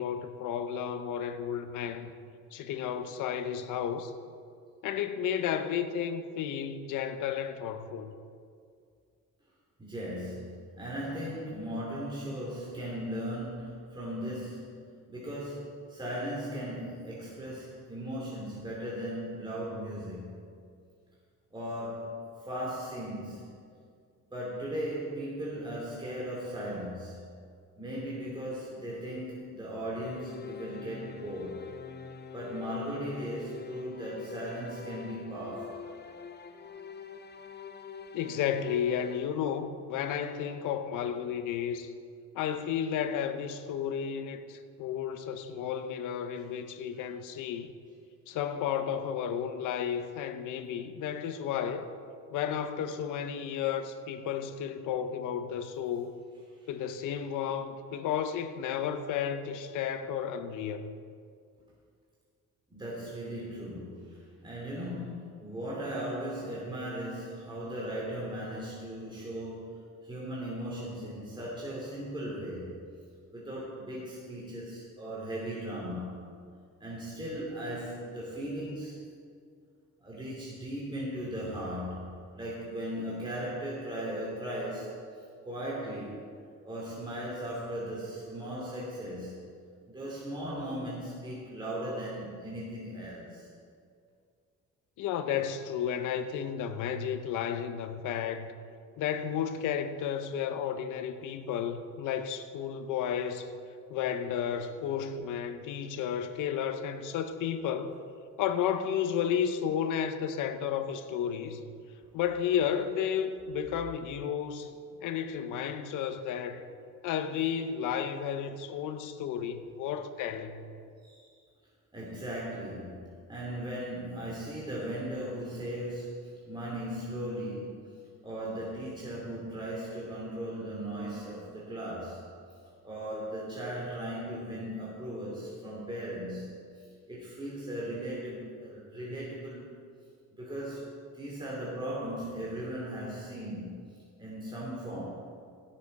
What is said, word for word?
about a problem or an old man sitting outside his house, and it made everything feel gentle and thoughtful. Yes, and I think modern shows can learn from this because silence can express emotions better than loud music or fast scenes. But today, people are scared of silence. Maybe because they think the audience will get bored. But Margot D Js proved that silence can be powerful. Exactly, and you know, when I think of Malguni days, I feel that every story in it holds a small mirror in which we can see some part of our own life, and maybe that is why, when after so many years, people still talk about the show with the same warmth because it never felt distant or unreal. That's really true. And you know, what I always admire is how the writer managed to show human emotions in such a simple way, without big speeches or heavy drama. And still, I f- the feelings reach deep into the heart, like when a character cry, uh, cries quietly or smiles after the small success. Those small moments speak louder than anything else. Yeah, that's true, and I think the magic lies in the fact that most characters were ordinary people like schoolboys, vendors, postmen, teachers, tailors, and such people are not usually shown as the center of stories, but here they become heroes, and it reminds us that every life has its own story worth telling. Exactly. And when I see the vendor who saves money slowly, or the teacher who tries to control the noise of the class, or the child trying to win approvals from parents, it feels a related, relatable because these are the problems everyone has seen in some form.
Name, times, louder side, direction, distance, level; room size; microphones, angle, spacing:
voice 1, 0.0-2.1 2.5-4.1 4.8-8.1 38.1-41.9 42.3-47.7 48.3-51.9 52.3-56.1 56.7-60.9 95.0-98.5 99.0-103.5 103.9-108.0 108.4-111.6 112.1-114.7 115.0-116.6 117.0-120.7, left 8 dB, 90° left, 0.8 m, -32 dB
voice 2, 9.8-20.3 21.5-23.6 24.3-27.2 27.8-31.6 32.3-35.9 56.6-56.7 62.7-72.7 73.3-76.3 76.8-79.0 80.0-85.0 85.4-86.3 86.6-89.4 89.9-93.5 121.0-121.3 121.9-132.3 132.8-139.7 140.3-145.0, equal, 15° right, 2.7 m, -37 dB
sound 1, 30.0-39.3, left 7 dB, 35° left, 0.7 m, -45 dB
16.0 x 7.6 x 4.1 m
cardioid pair, 90°, 30 cm